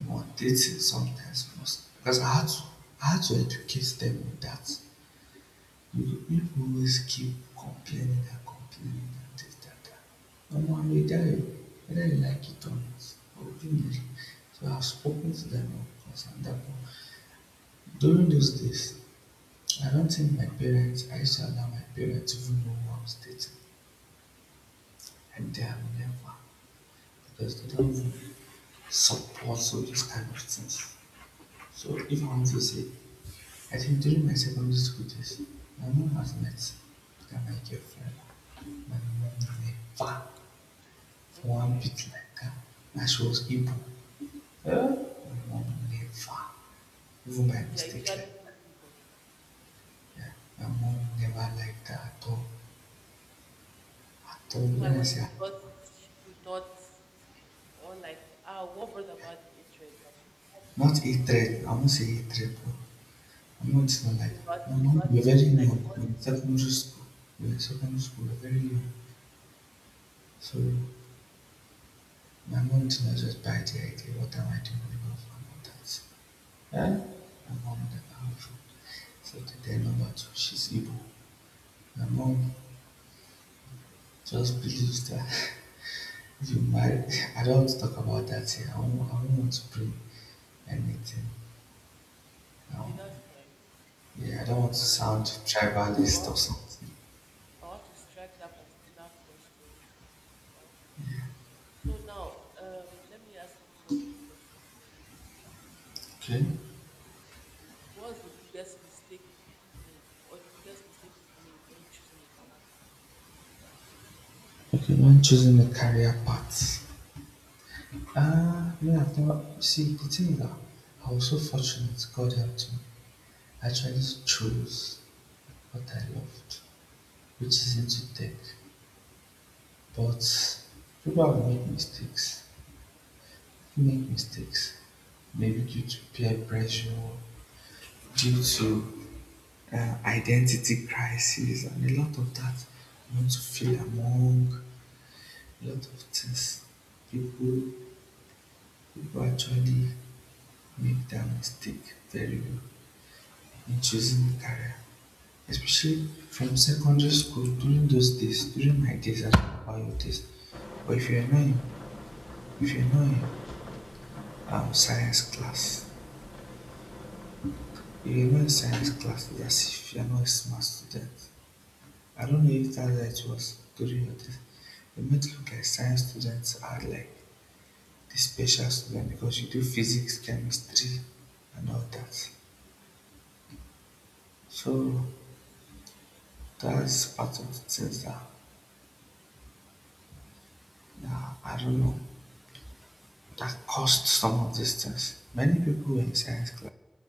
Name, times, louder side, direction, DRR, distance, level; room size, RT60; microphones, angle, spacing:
voice 1, 0.0-1.8 2.1-2.6 3.0-4.8 5.9-8.2 8.8-9.0 10.5-11.5 11.9-13.1 13.4-14.3 14.6-15.8 16.2-17.1 18.0-18.9 19.7-23.0 25.3-26.1 27.4-28.1 28.9-30.9 31.8-32.9 33.7-35.4 35.8-36.7 37.3-37.8 38.7-40.2 41.4-42.5 42.9-43.8 44.6-46.5 47.3-48.1 50.2-50.3 50.6-52.4 54.3-55.3 60.8-62.5 63.6-64.3 64.7-66.8 67.4-68.9 70.4-70.9 72.5-75.1 75.9-76.0 76.7-77.0 77.5-78.3 78.9-79.0 79.3-80.9 82.0-82.5 84.3-85.5 85.8-90.0 90.7-91.3 92.7-93.0 94.2-96.5 101.0-101.2 101.8-101.9 103.9-104.0 106.2-106.6 114.7-116.8 117.7-120.5 121.0-122.7 123.6-125.0 125.7-126.6 127.4-128.5 130.0-130.6 131.1-132.4 133.8-134.7 135.3-137.2 138.1-139.1 139.7-142.6 143.1-144.6 145.6-145.8 146.1-146.6 147.1-147.7 149.0-149.9 150.8-151.8 152.1-152.6 153.7-154.8 155.5-159.4 159.7-160.2 160.9-161.7 162.6-163.3 164.5-165.8 167.4-167.6 168.0-171.1 172.2-173.5 173.8-174.4 175.0-177.0 178.1-181.0 181.6-182.3 184.5-185.1 186.6-188.2 191.0-192.0 193.4-196.7, equal, 5° right, 8 dB, 0.4 m, -28 dB
voice 2, 41.3-41.9 47.7-48.5 48.8-48.9 54.8-55.1 55.4-55.5 55.9-56.6 57.8-58.2 58.4-60.1 60.5-60.6 64.5-64.6 64.9-65.1 65.6-66.0 66.2-66.4 92.8-93.5 94.8-95.2 95.9-96.3 97.6-99.7 100.5-100.7 101.9-103.9 104.8-104.9 107.9-109.2 109.7-111.1 111.4-112.8, right 2 dB, 60° right, 6 dB, 0.7 m, -45 dB
sound 1, 160.5-169.7, left 1 dB, 40° left, 1.2 m, -44 dB
17.0 x 7.6 x 2.8 m, 1.3 s
wide cardioid pair, 60°, 0 cm